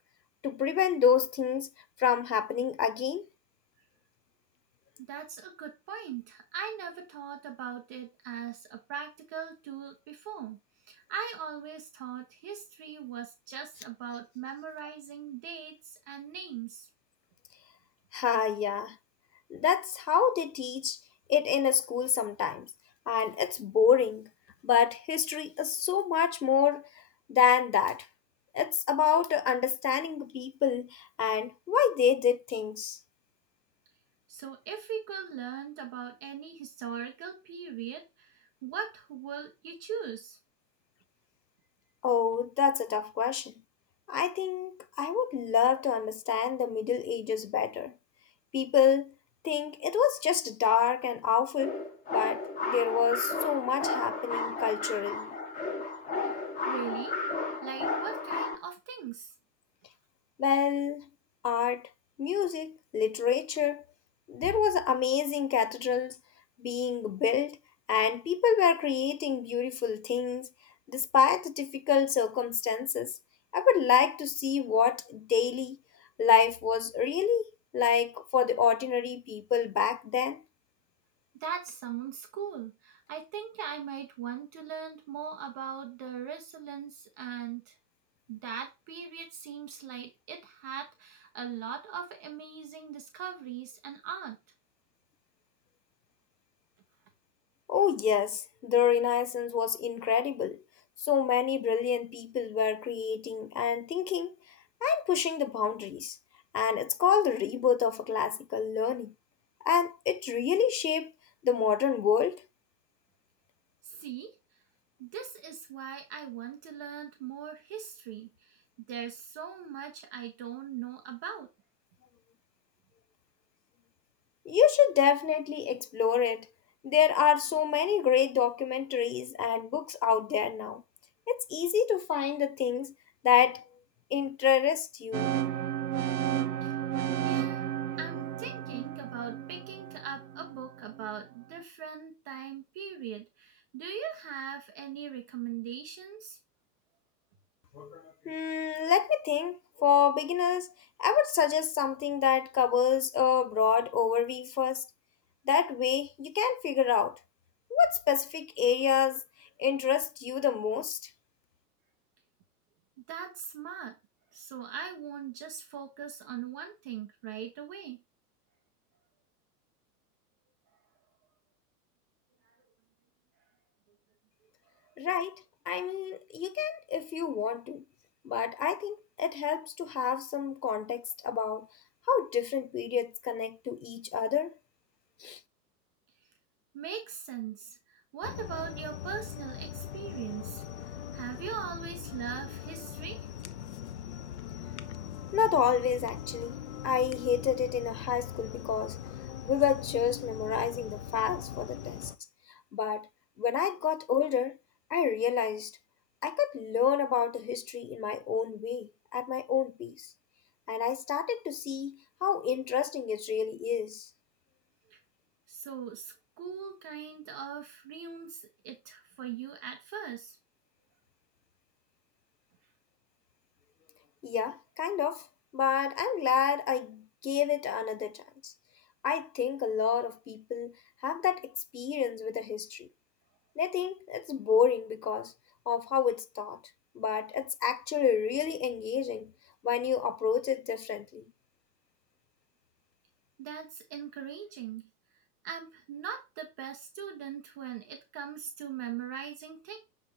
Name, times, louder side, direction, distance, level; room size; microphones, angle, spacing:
voice 1, 0.4-1.7 2.0-3.3 18.1-19.0 19.5-21.0 21.3-22.7 23.1-24.3 24.6-26.9 27.3-28.1 28.5-33.0 42.0-43.5 44.1-47.9 48.5-49.1 49.4-51.8 52.1-55.3 60.4-61.0 61.4-61.9 62.2-63.8 64.3-66.1 66.6-67.6 67.9-70.5 70.9-73.1 73.5-75.8 76.2-80.4 97.7-100.6 101.0-104.3 104.8-106.2 106.5-109.1 109.6-111.1 111.4-112.4 124.5-126.5 126.8-130.8 131.3-132.9 133.2-133.6 134.1-135.4 147.7-150.7 151.0-154.8 155.5-157.2 157.7-159.2 159.6-161.0 175.0-177.8 178.2-181.7 182.1-184.5 185.2-185.4 195.3-196.5 196.8-199.0 199.4-202.0 202.7-203.1 203.4-204.6 204.9-205.7 206.2-210.1 210.7-214.1 224.2-225.2 225.5-228.5 229.0-230.7 231.0-232.9 233.6-235.3 235.7-236.6 237.0-239.3 239.6-241.2, left 8 dB, 80° left, 0.7 m, -28 dB
voice 2, 5.1-10.6 10.9-16.9 34.3-40.4 56.6-59.3 81.4-87.7 88.3-94.4 113.8-114.3 115.0-118.6 118.9-121.5 136.6-136.8 137.2-146.4 163.1-163.9 164.3-168.0 186.7-193.3 214.9-215.0 215.5-220.4 243.4-244.9 245.4-249.8, right 8 dB, 15° right, 0.4 m, -40 dB
sound 1, 51.6-58.6, left 3 dB, 15° left, 0.9 m, -33 dB
sound 2, 135.1-141.1, right 11 dB, 70° right, 0.6 m, -33 dB
sound 3, 188.2-202.2, left 11 dB, 45° left, 0.6 m, -41 dB
5.9 x 5.0 x 3.9 m
figure-of-eight pair, 100°, 49 cm